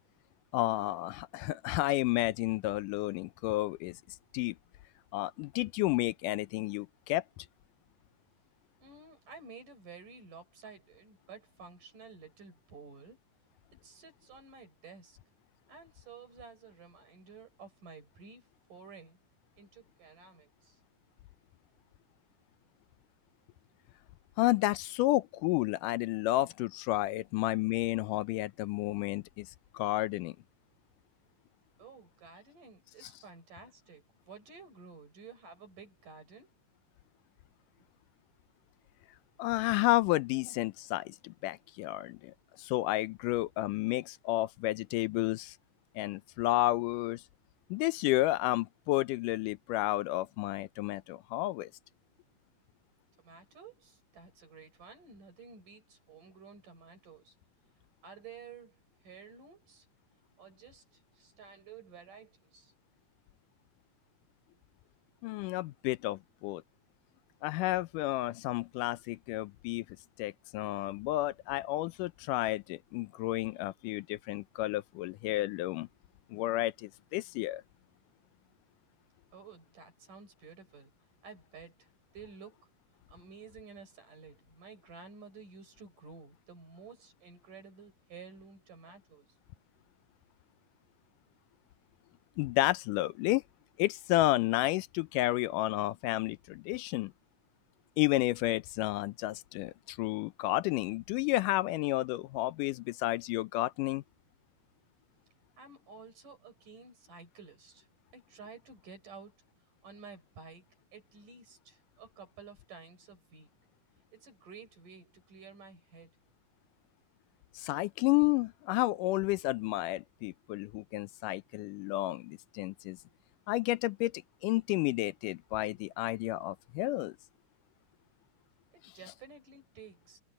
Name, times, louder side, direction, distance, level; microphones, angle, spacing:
voice 1, 0.5-4.0 4.3-4.6 5.1-7.2 24.4-30.4 39.4-45.6 46.0-47.2 47.7-51.7 65.2-66.6 67.4-75.9 76.3-77.6 92.4-93.4 93.8-97.1 98.0-104.0 117.5-123.0 123.5-127.2, left 18 dB, 80° left, 2.1 m, -31 dB
voice 2, 8.8-13.2 13.8-15.2 15.7-19.2 19.6-20.8 31.8-36.5 53.2-57.4 58.0-59.9 60.4-62.7 79.3-80.9 81.2-81.9 82.1-82.7 83.1-89.4 105.6-109.4 109.8-113.5 114.1-116.1 128.7-130.2, right 5 dB, 70° right, 7.9 m, -52 dB
omnidirectional pair, 3.8 m